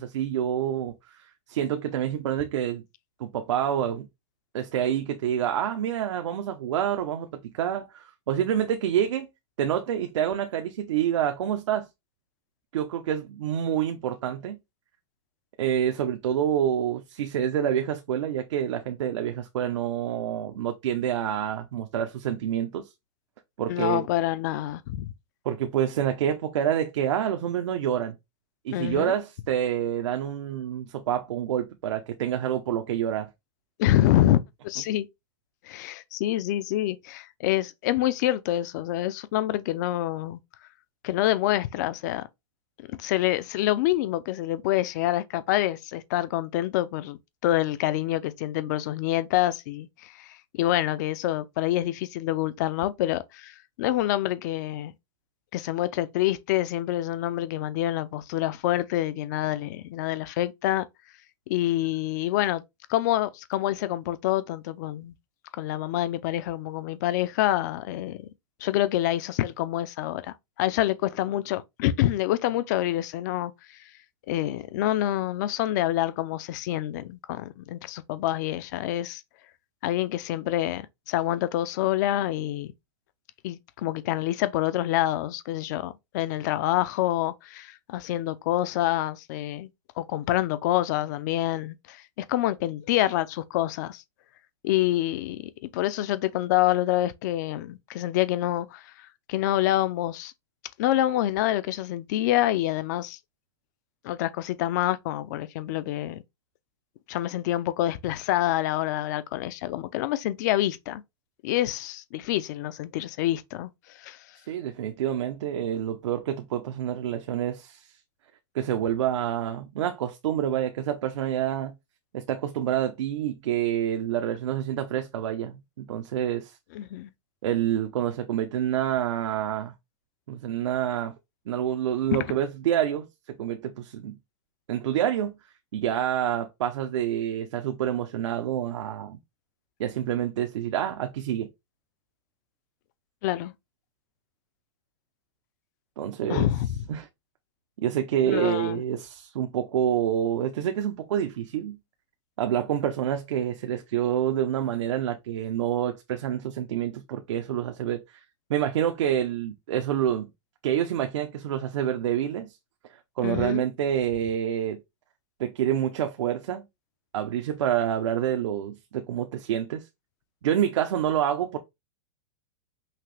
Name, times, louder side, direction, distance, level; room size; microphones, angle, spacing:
voice 1, 0.0-2.8 3.2-4.1 4.5-9.3 9.6-11.9 12.7-14.6 15.6-22.9 23.6-24.1 25.4-28.2 28.6-33.3 114.5-118.0 118.5-121.7 122.1-126.6 127.4-129.7 130.3-131.1 131.5-134.2 134.7-135.4 135.7-139.2 139.8-141.5 146.0-146.5 146.9-147.1 147.8-151.8 152.4-158.2 158.5-160.3 160.6-162.5 163.2-164.8 165.4-166.6 167.1-169.9 170.4-171.6, right 10 dB, 75° right, 0.8 m, -27 dB
voice 2, 23.7-25.1 28.7-29.1 33.8-35.1 35.7-40.4 41.0-42.3 43.0-47.2 47.4-54.9 55.5-60.9 61.5-62.6 62.9-65.1 65.6-68.3 68.6-73.8 74.3-79.2 79.8-82.7 83.4-89.7 90.0-94.0 94.6-98.9 99.3-100.3 100.8-103.2 104.0-106.2 107.1-111.0 111.4-113.7 114.0-114.2 126.7-127.1 132.1-132.2 143.2-143.5 146.3-146.9 148.3-148.8 163.2-163.6, left 14 dB, 35° left, 0.5 m, -27 dB
5.8 x 2.8 x 3.2 m
supercardioid pair, 175°, 16 cm